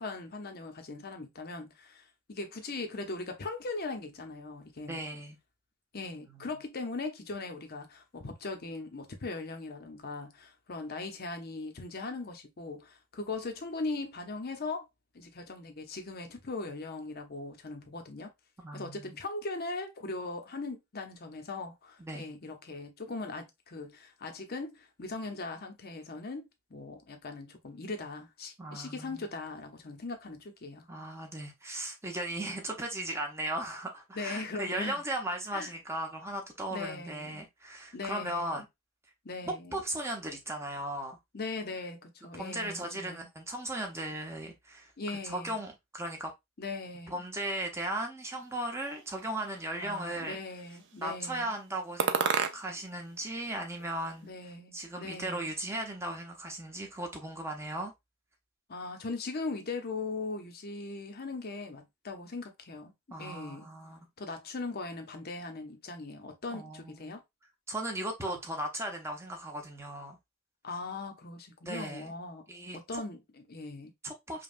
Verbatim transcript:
비슷한 판단력을 가진 사람이 있다면 이게 굳이 그래도 우리가 평균이라는 게 있잖아요. 이게 네. 예, 그렇기 때문에 기존에 우리가 뭐 법적인 뭐 투표 연령이라든가 그런 나이 제한이 존재하는 것이고 그것을 충분히 반영해서 이제 결정된 게 지금의 투표 연령이라고 저는 보거든요. 그래서 어쨌든 평균을 고려한다는 점에서 네. 예, 이렇게 조금은 아, 그 아직은 미성년자 상태에서는 뭐 약간은 조금 이르다, 시, 아. 시기상조다라고 저는 생각하는 쪽이에요. 아, 네. 의견이 좁혀지지가 않네요. 네, 네, 연령 제한 말씀하시니까 그럼 하나 또 떠오르는데 네. 네. 그러면 네. 폭법 소년들 있잖아요. 네, 네, 그렇죠. 범죄를 예, 저지르는 청소년들 예. 그 적용 그러니까 네. 범죄에 대한 형벌을 적용하는 연령을 아, 네. 낮춰야 한다고 생각하시는지 아니면 네. 지금 네. 이대로 유지해야 된다고 생각하시는지 그것도 궁금하네요. 아, 저는 지금 이대로 유지하는 게 맞다고 생각해요. 아. 예. 더 낮추는 거에는 반대하는 입장이에요. 어떤 어. 쪽이세요? 저는 이것도 더 낮춰야 된다고 생각하거든요. 아, 그러시군요. 네. 이 어떤, 촉, 예. 촉법,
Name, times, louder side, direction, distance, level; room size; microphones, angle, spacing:
voice 1, 0.0-5.0 5.9-14.9 15.1-18.3 18.7-30.9 34.1-35.0 35.5-35.7 36.7-37.4 37.9-38.6 39.2-39.8 41.3-43.3 45.0-45.6 46.6-47.2 49.8-51.5 54.2-55.5 58.7-62.9 63.2-63.7 64.2-67.2 70.6-72.5 72.7-73.9, left 3 dB, 50° left, 0.8 m, -39 dB
voice 2, 4.9-5.4 6.3-6.5 18.6-19.2 22.0-22.3 28.6-29.3 30.9-38.6 39.7-41.2 42.3-44.9 45.2-46.3 47.1-50.4 51.0-54.3 54.7-57.9 63.1-64.1 66.5-67.2 67.7-70.2 71.6-72.1 72.5-73.0 74.0-74.4, right 1 dB, 15° right, 0.9 m, -37 dB
sound 1, 48.8-49.8 50.5-51.1 52.0-52.9 53.2-54.3, right 6 dB, 60° right, 0.5 m, -33 dB
5.2 x 2.4 x 2.5 m
head